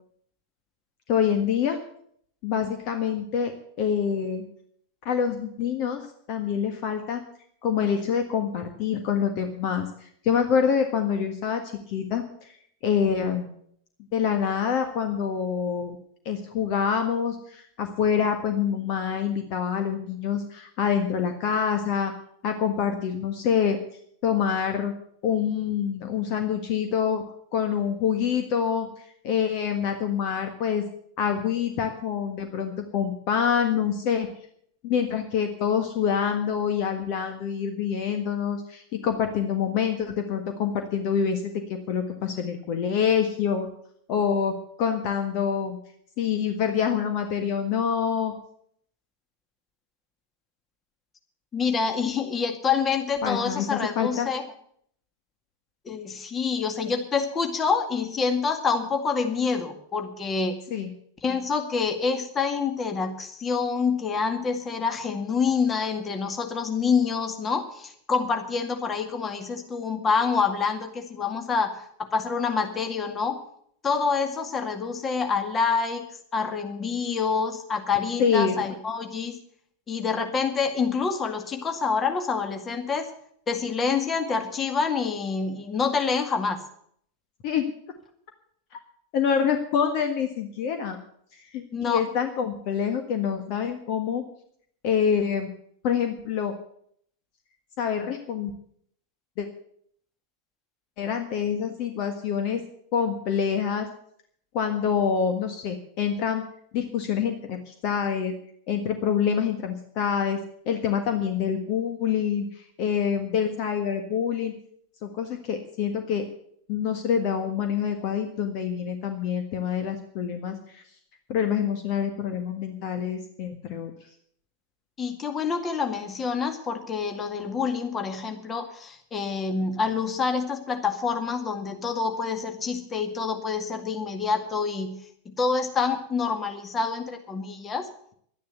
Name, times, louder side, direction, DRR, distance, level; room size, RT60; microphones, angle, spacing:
voice 1, 1.1-1.8 2.4-3.5 3.8-4.4 5.0-7.2 7.6-9.9 10.2-11.6 11.9-12.6 12.8-13.5 14.1-16.0 16.2-22.1 22.4-23.8 24.2-24.9 25.2-27.2 27.5-28.9 29.2-30.8 31.2-34.3 34.8-41.5 41.9-43.7 44.1-44.5 44.8-45.8 46.2-48.3 53.2-54.3 60.7-60.9 78.2-78.6 87.4-87.7 89.1-91.0 91.3-94.2 94.8-95.5 95.8-96.5 97.8-98.5 99.4-99.5 101.0-102.6 102.9-103.9 104.5-106.4 106.7-108.3 108.7-110.4 110.6-112.5 112.8-114.5 115.0-116.3 116.7-120.8 121.3-123.9, left 7 dB, 45° left, 6 dB, 1.6 m, -26 dB
voice 2, 51.5-54.4 55.9-60.6 61.2-73.4 73.8-76.0 76.3-79.4 79.9-83.1 83.5-86.6 91.7-92.0 125.0-135.0 135.3-137.9, left 5 dB, 20° left, 5 dB, 2.1 m, -27 dB
12.0 x 10.5 x 8.1 m, 0.65 s
figure-of-eight pair, 90°, 0 cm